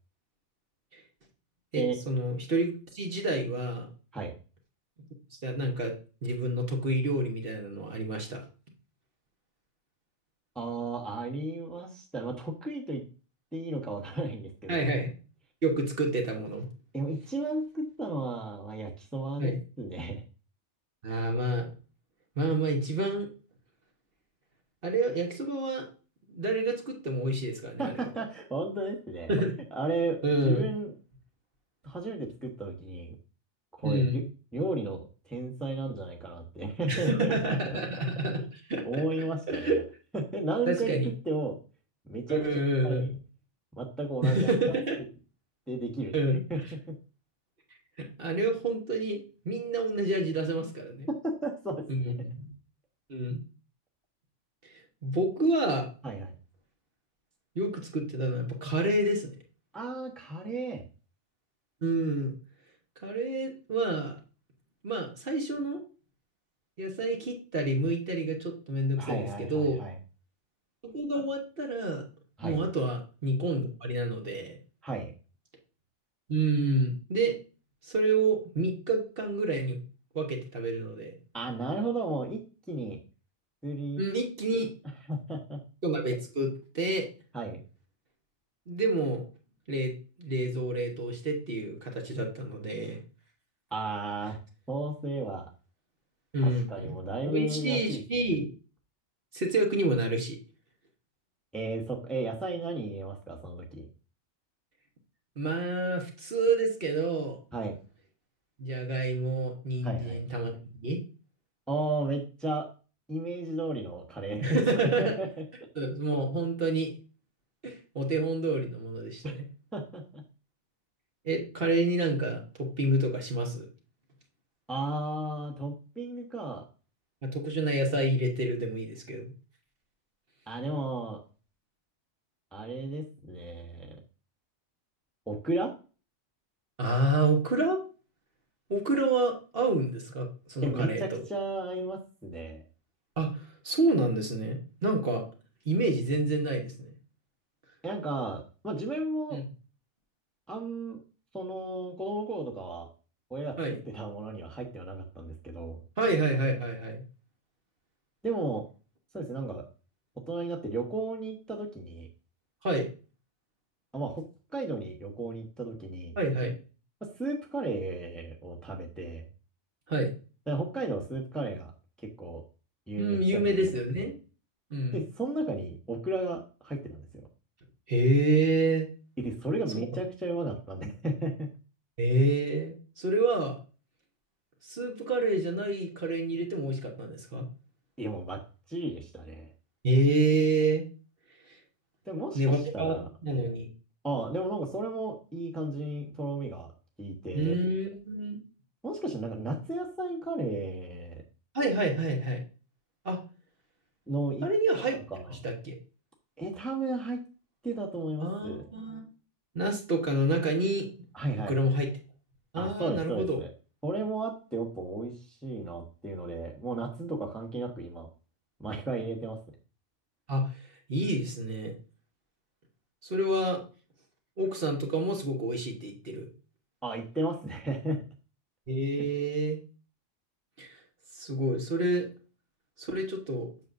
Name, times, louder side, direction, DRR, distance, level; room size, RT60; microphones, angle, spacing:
voice 1, 1.7-3.9 5.4-5.9 6.2-8.5 14.7-15.1 15.6-16.6 19.4-19.6 21.0-21.7 22.4-23.3 24.8-25.9 26.3-27.8 29.3-29.5 30.2-30.7 33.8-34.2 36.9-38.4 38.7-39.0 39.5-39.8 40.7-41.1 42.3-43.1 44.2-45.0 46.1-46.4 48.0-51.1 51.9-52.5 53.1-53.4 55.0-55.9 57.5-59.3 61.8-62.3 63.0-64.2 64.8-65.8 66.8-69.8 70.8-72.0 72.4-74.6 76.3-77.3 77.9-79.8 80.1-81.1 84.0-84.7 85.8-86.5 86.7-87.0 88.7-89.2 89.7-93.0 96.3-97.0 97.2-98.5 99.3-100.4 105.4-107.4 108.6-111.0 114.4-115.2 115.7-116.9 117.6-119.3 121.2-123.6 127.2-129.3 136.8-137.8 138.7-141.2 143.2-145.2 145.6-146.9 149.3-149.4 153.6-153.8 156.0-157.0 162.6-162.9 166.2-166.5 169.9-170.1 173.0-174.1 174.7-175.0 177.9-178.9 182.0-183.5 184.6-187.4 189.8-190.8 192.3-193.7 197.3-198.4 201.5-202.4 203.0-203.2 204.4-205.0 205.4-205.8 208.2-209.0 209.5-210.9 211.5-211.9 212.5-213.4 220.3-220.4 220.9-221.7 223.0-223.6 224.4-226.3 228.7-229.6 230.6-230.7 231.1-232.0 232.8-233.5, right 2 dB, 50° right, 2 dB, 1.5 m, -28 dB
voice 2, 10.5-13.0 13.5-15.0 16.9-20.2 27.8-29.3 29.7-30.9 31.8-33.2 33.7-34.2 34.5-37.8 38.8-39.8 40.1-40.9 41.2-41.6 42.1-42.4 42.8-43.1 43.7-44.5 45.0-45.1 45.7-46.1 46.5-47.0 51.1-52.1 56.0-56.3 59.7-60.8 69.0-70.0 72.4-72.6 74.8-75.1 81.3-83.0 83.6-84.0 84.8-85.6 87.3-87.6 93.7-94.4 94.7-95.5 96.7-98.0 101.5-103.9 107.5-107.8 109.8-110.2 111.7-112.7 113.1-114.6 115.0-115.4 119.2-119.3 119.7-120.2 124.7-126.6 130.5-131.2 132.5-134.0 135.3-135.7 140.6-142.6 147.8-149.4 150.5-151.0 151.3-152.9 153.3-155.8 158.2-158.6 159.1-159.7 160.2-162.1 163.9-164.3 164.5-166.2 167.0-169.2 170.5-171.7 172.0-172.4 172.9-173.7 174.9-177.3 179.2-181.5 188.0-188.4 188.7-189.5 192.1-193.0 194.0-196.7 197.0-197.6 198.8-201.2 204.1-204.5 204.9-205.3 206.4-207.2 207.6-208.7 211.1-211.6 212.6-213.5 213.8-218.1 218.6-219.5 226.8-228.1, right 2 dB, ahead, 1 dB, 1.0 m, -34 dB
7.6 x 6.2 x 2.6 m, 0.34 s
omnidirectional pair, 1.2 m